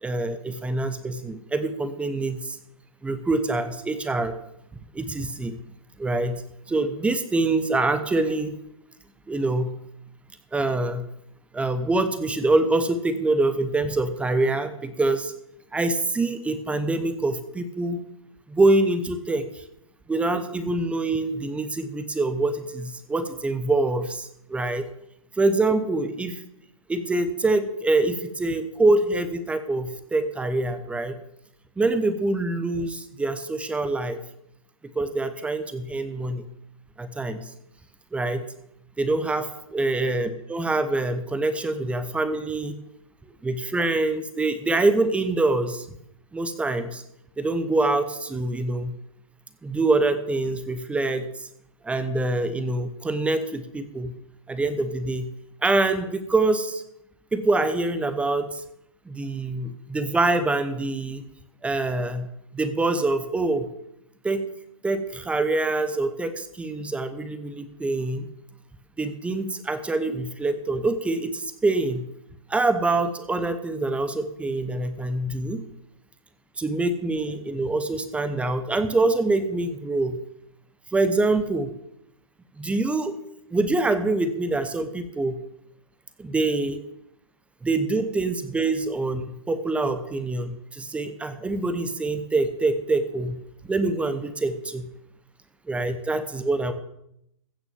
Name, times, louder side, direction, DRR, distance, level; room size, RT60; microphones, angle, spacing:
voice 1, 0.0-2.6 3.0-4.3 4.9-5.6 6.0-6.4 6.7-8.5 9.3-9.7 10.5-11.0 11.5-15.3 15.7-18.0 18.5-19.6 20.1-24.8 25.4-26.4 26.9-31.1 31.8-34.2 34.9-36.4 37.0-37.5 38.1-38.4 39.0-42.8 43.4-45.8 46.3-47.0 47.4-48.9 49.6-51.5 51.8-54.1 54.5-55.3 55.6-56.8 57.3-58.6 59.1-61.2 61.6-62.3 62.5-63.7 64.2-64.5 64.8-68.3 69.0-72.1 72.5-75.6 76.6-80.2 80.9-81.7 82.6-83.1 83.5-85.4 86.2-86.8 87.6-93.4 93.7-94.9 95.7-96.7, right 2 dB, 5° right, 10 dB, 0.9 m, -25 dB
15.5 x 6.1 x 7.1 m, 0.77 s
figure-of-eight pair, 125°, 18 cm